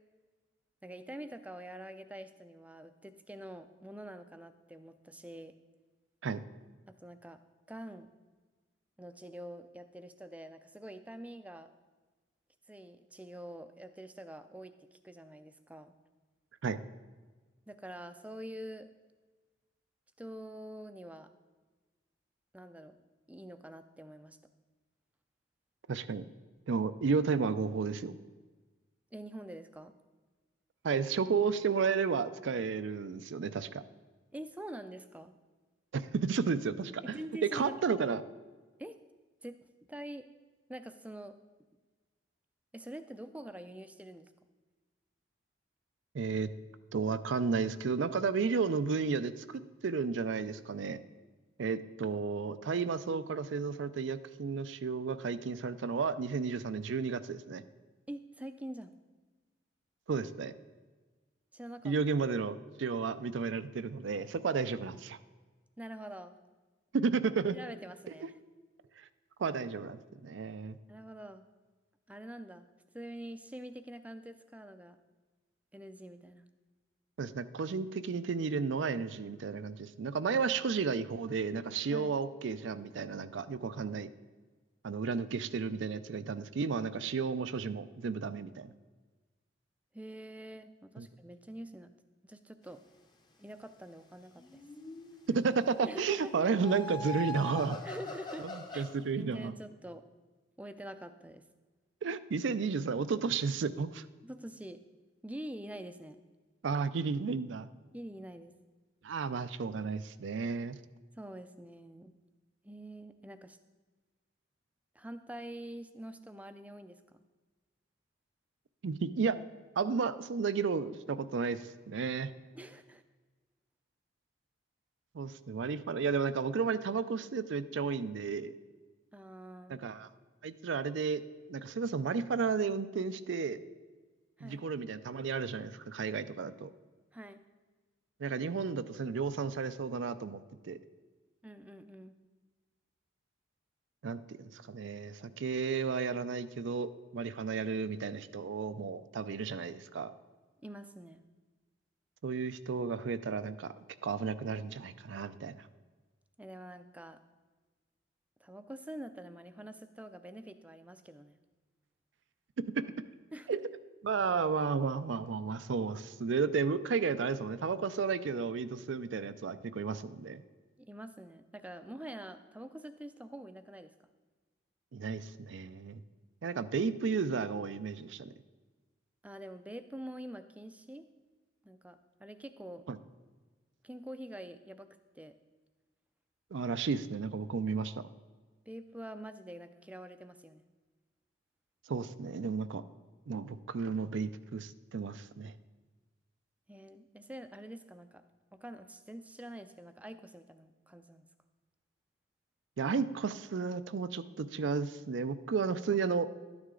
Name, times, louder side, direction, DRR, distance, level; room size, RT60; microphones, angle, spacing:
voice 1, 0.8-5.5 6.9-7.4 7.7-8.1 9.0-11.7 12.7-15.9 17.7-18.9 20.2-21.3 22.5-23.0 23.3-24.4 29.1-29.9 34.3-35.3 37.0-37.8 38.8-39.0 39.4-39.6 39.9-40.3 40.7-41.4 42.7-44.3 58.1-58.9 61.5-61.9 65.8-66.4 67.5-68.3 70.9-71.4 72.1-72.7 72.9-75.0 75.7-76.5 81.9-82.2 89.9-91.9 92.2-92.8 93.4-94.6 95.8-96.3 97.8-98.8 99.2-100.0 100.6-101.4 104.2-104.8 105.2-106.2 107.9-108.5 111.2-112.1 112.6-113.6 114.9-117.0 122.5-123.0 129.1-129.8 134.4-134.6 137.1-137.4 141.4-142.1 150.6-151.2 156.4-157.2 158.4-161.4 163.3-163.5 170.8-173.9 179.2-181.1 181.6-182.9 183.8-184.9 185.2-185.3 188.7-190.6 196.7-198.2 198.5-201.2, right 1 dB, 10° right, 10 dB, 0.4 m, -46 dB
voice 2, 25.9-26.2 26.7-28.2 30.8-33.8 35.9-38.2 46.1-46.5 46.9-51.0 51.6-57.6 60.1-60.5 61.8-65.2 66.9-67.6 68.2-68.3 69.0-69.1 69.4-70.8 77.2-84.1 84.8-88.7 91.0-91.1 95.3-97.8 98.4-99.5 102.0-104.0 106.6-107.7 109.0-110.8 118.8-119.4 119.8-122.3 125.1-128.5 129.7-130.1 130.4-131.2 131.5-133.6 134.4-136.7 138.2-140.8 144.0-150.1 152.2-153.7 154.0-155.6 162.8-162.9 163.5-163.6 164.0-170.4 174.9-176.0 176.4-178.3 182.9-183.0 186.5-188.0 191.9-192.8 193.3-195.5 202.8-206.3, right 5 dB, 75° right, 14 dB, 0.4 m, -33 dB
sound 1, 94.4-95.4 96.4-99.0, left 3 dB, 25° left, 0.8 m, -42 dB
12.0 x 9.5 x 3.8 m, 1.3 s
head